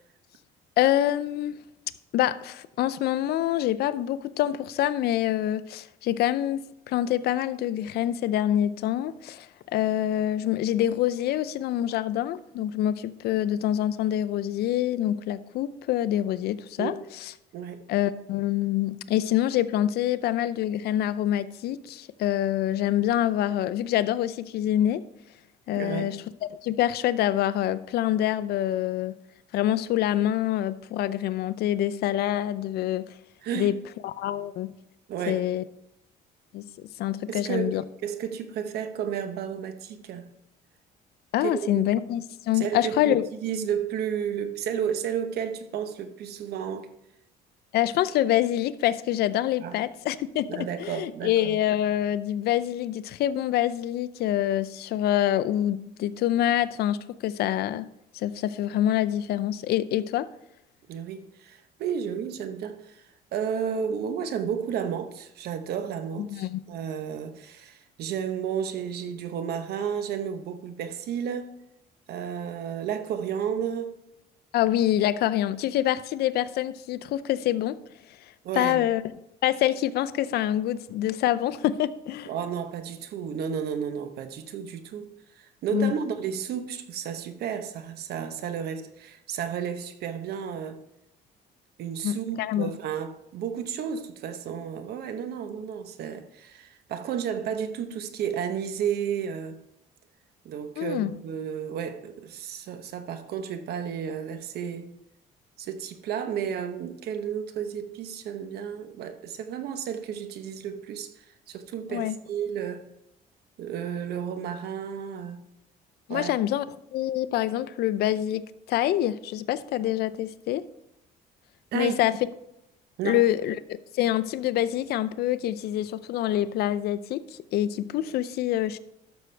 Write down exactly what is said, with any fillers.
Hem, bah, f en ce moment, j'ai pas beaucoup de temps pour ça, mais heu, j'ai quand même f planté pas mal de graines ces derniers temps. Heu, je me j'ai des rosiers aussi dans mon jardin, donc je m'occupe, heu, de temps en temps des rosiers, donc la coupe, heu, des rosiers, tout ça. Mmh. Ouais. Hem et sinon, j'ai planté pas mal de graines aromatiques. Heu, j'aime bien avoir, heu vu que j'adore aussi cuisiner, heu, je Ouais. trouve ça super chouette d'avoir, heu, plein d'herbes, heu, vraiment sous la main, heu, pour agrémenter des salades, heu, des plats, heu, Ouais. c'est c'est c'est un truc que Qu'est-ce j'aime bien. que qu'est-ce que tu préfères comme herbe aromatique? Ah, c'est une Quelle bonne question. celle Ah, que je crois tu le utilises le plus le celle au celle auquel tu penses le plus souvent? Heu, je pense le basilic parce que j'adore les Ah. pâtes Ah d'accord, d'accord. et heu, du basilic, du très bon basilic, heu, sur, heu ou des tomates, enfin, je trouve que ça ça ça fait vraiment la différence et et toi? Oui. Oui, je oui, j'aime bien. Heu, moi, j'aime beaucoup la menthe, j'adore la menthe. Mmh. Heu, j'aime manger j'ai du romarin, j'aime beaucoup le persil, heu, la coriandre. Ah oui, la coriandre. Tu fais partie des personnes qui trouvent que c'est bon? Pas, Ouais. heu, pas celles qui pensent que ça a un goût de de savon? Oh non, pas du tout. Non, non, non, non, non, pas du tout, du tout. Notamment Mmh. dans les soupes, je trouve ça super, ça ça ça le reste ça relève super bien, heu, une Mmh, soupe, carrément. enfin, beaucoup de choses de toute façon. Ouais, ouais, non, non, non, non, c'est par contre, j'aime pas du tout, tout ce qui est anisé, heu, donc Mmh. heu, ouais, heu, ça ça par contre, je vais pas aller, heu, vers ces ce type-là, mais hem, quelles autres épices j'aime bien? Bah, c'est vraiment celles que j'utilise le plus, surtout le Ouais. persil, heu heu, le romarin, heu, Moi, ouais. j'aime bien aussi, par exemple, le basilic thaï. Je sais pas si tu as déjà testé? Mais Thaï? ça fait Non. le le c'est un type de basilic un peu qui est utilisé surtout dans les plats asiatiques et qui pousse aussi, heu, ch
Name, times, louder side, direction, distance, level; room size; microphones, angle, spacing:
voice 1, 0.8-1.5 2.1-9.5 9.7-16.9 17.2-17.3 17.9-25.0 25.7-26.2 26.6-29.1 29.5-33.1 33.5-33.8 34.0-34.7 35.3-35.6 36.5-37.8 41.3-43.3 47.7-57.9 58.1-60.3 66.2-66.6 74.5-77.8 78.5-79.0 79.4-82.3 85.7-85.9 92.0-92.7 100.8-101.1 111.9-112.1 116.1-116.6 116.9-120.7 121.7-122.1 123.0-123.6 123.9-127.2 127.5-128.8, left 12 dB, 70° left, 0.5 m, -26 dB
voice 2, 25.7-26.1 33.4-33.7 35.1-35.4 37.3-40.3 41.4-41.8 42.5-46.9 49.6-49.8 50.5-51.6 60.9-71.5 72.1-74.0 78.4-78.9 82.2-90.8 91.8-99.6 100.4-104.9 105.6-112.8 113.6-115.4 116.1-116.3 121.7-122.0 123.0-123.2, right 8 dB, 70° right, 0.9 m, -32 dB
12.5 x 6.3 x 3.3 m
cardioid pair, 110°, 17 cm